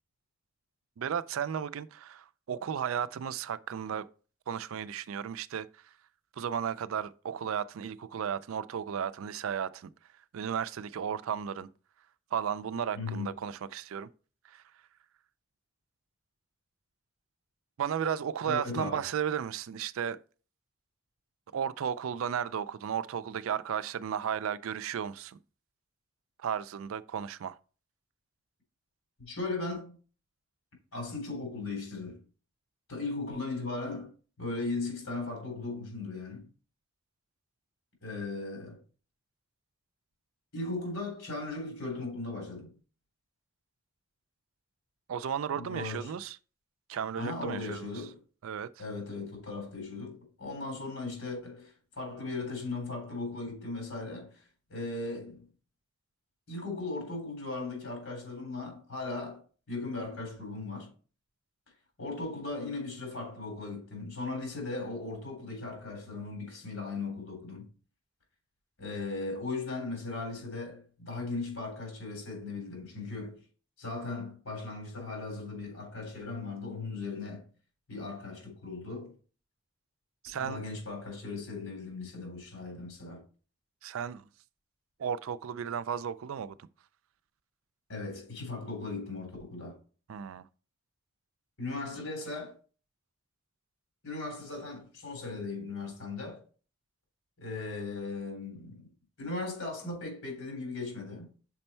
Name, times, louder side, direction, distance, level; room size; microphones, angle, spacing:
voice 1, 1.0-4.1 4.5-5.9 6.3-9.9 10.3-11.7 12.3-14.1 14.4-14.6 17.8-20.2 21.5-25.4 26.4-27.6 45.1-46.4 46.9-47.9 48.4-48.7 80.2-80.6 83.8-84.3 85.0-86.7 90.1-90.5, right 8 dB, 85° right, 0.4 m, -34 dB
voice 2, 12.9-13.3 18.5-19.0 29.2-30.0 30.9-32.2 32.9-34.1 34.4-36.5 38.0-38.8 40.5-42.7 45.5-46.1 47.2-48.2 48.8-54.4 54.7-55.5 56.5-60.9 62.0-67.7 68.8-73.4 73.8-77.5 77.9-79.2 80.4-83.2 87.9-89.8 91.6-92.5 94.0-96.4 97.4-98.9 99.2-101.3, left 3 dB, 85° left, 3.5 m, -37 dB
6.0 x 4.4 x 4.3 m
head